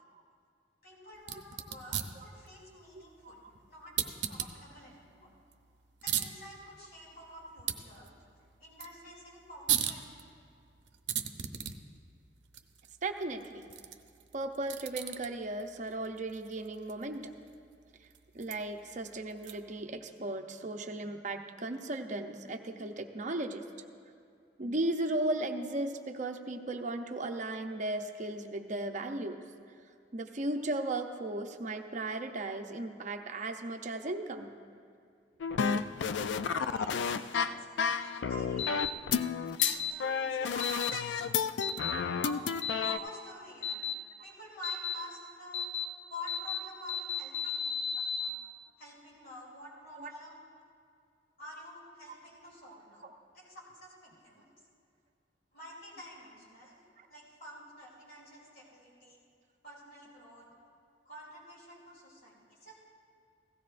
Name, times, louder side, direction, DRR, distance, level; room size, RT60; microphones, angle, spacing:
voice 1, 0.8-5.3 6.0-8.1 8.6-10.1 36.5-39.0 39.6-41.4 42.2-43.9 44.2-45.7 46.1-48.3 48.8-50.4 51.4-53.1 53.3-54.5 55.5-56.8 57.1-59.2 59.6-60.5 61.0-62.7, left 1 dB, 60° left, -5 dB, 3.0 m, -49 dB
sound 1, 1.2-19.8, right 10 dB, 90° right, 0.7 m, -40 dB
voice 2, 2.9-3.4 13.0-13.7 14.3-17.3 18.3-23.6 24.6-29.4 30.1-34.5 50.0-50.1 53.0-53.1, right 2 dB, 45° right, 5 dB, 0.6 m, -36 dB
sound 2, 35.4-43.0, left 6 dB, 85° left, 0.4 m, -31 dB
sound 3, 38.6-38.9 39.6-39.9 40.6-40.9 41.6-41.9 42.6-42.9 43.6-43.9 44.6-44.9 45.5-45.8 46.3-46.6 46.9-48.3, left 7 dB, 35° left, 1.0 m, -33 dB
16.5 x 15.5 x 2.5 m, 2.4 s
head